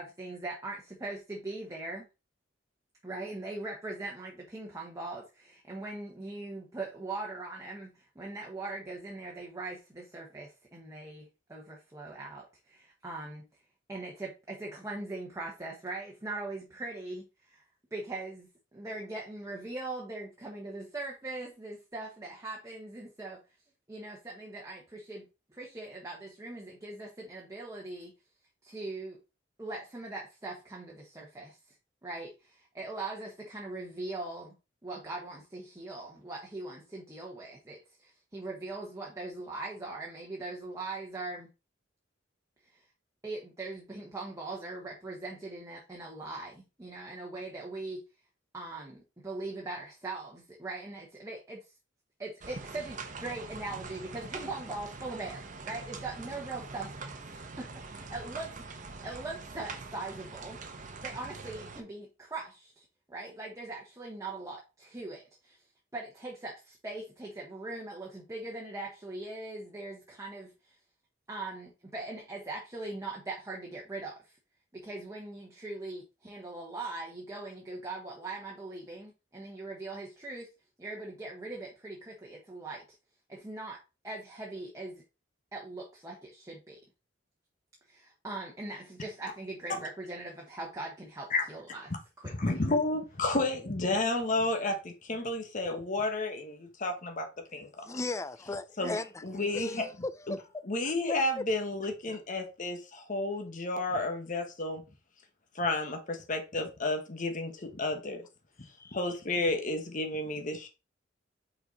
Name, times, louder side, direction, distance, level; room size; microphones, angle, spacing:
voice 1, 0.0-2.1 3.0-13.4 13.9-17.6 17.9-23.4 23.9-28.1 28.6-29.2 29.6-31.6 32.0-34.5 34.8-41.5 43.2-48.0 48.5-51.6 52.2-58.6 58.8-60.6 61.0-65.6 65.9-70.7 71.3-74.3 74.7-80.5 80.8-82.8 83.3-83.8 84.0-85.0 85.5-86.8 87.9-91.9 92.2-92.5, right 2 dB, 15° right, 1.2 m, -41 dB
Rain dripping water and distant thunder, 52.4-61.8, right 4 dB, 40° right, 0.9 m, -44 dB
voice 2, 92.3-97.3 97.5-97.8 98.8-99.9 100.3-100.4 100.7-104.8 105.5-108.3 108.9-110.7, left 2 dB, 45° left, 1.1 m, -31 dB
voice 3, 97.8-99.2 99.5-100.3 101.4-101.5 108.8-109.0, left 2 dB, 15° left, 0.4 m, -36 dB
5.6 x 4.4 x 4.0 m
head